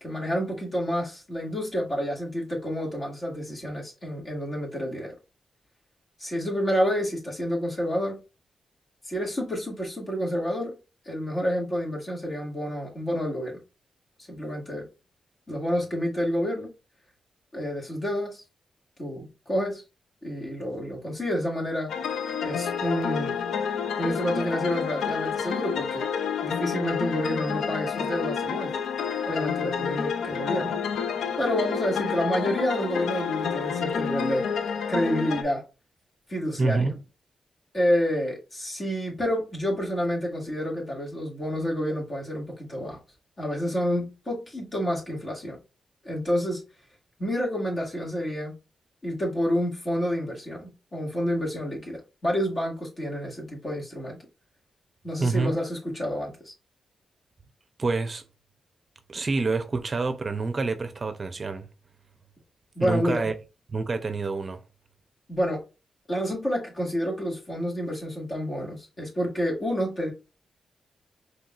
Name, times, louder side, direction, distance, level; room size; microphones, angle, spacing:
voice 1, 0.0-5.2 6.2-8.2 9.1-10.8 11.1-13.6 14.3-14.9 15.5-16.7 17.5-18.4 19.0-19.8 20.2-21.9 22.4-23.4 24.0-26.1 26.4-28.7 29.2-30.8 31.4-34.4 34.9-35.6 36.3-36.8 37.7-43.0 43.4-45.6 46.0-46.6 47.2-48.5 49.0-54.2 55.0-56.5 62.8-63.2 65.3-65.6 66.1-70.1, equal, 40° left, 2.2 m, -29 dB
sound 1, 21.9-35.4, left 6 dB, 85° left, 0.4 m, -29 dB
voice 2, 36.6-37.0 55.2-55.5 57.8-58.2 59.1-61.7 62.8-63.3 63.7-64.6, right 3 dB, 40° right, 0.5 m, -27 dB
5.2 x 3.2 x 2.5 m
cardioid pair, 70°, 0 cm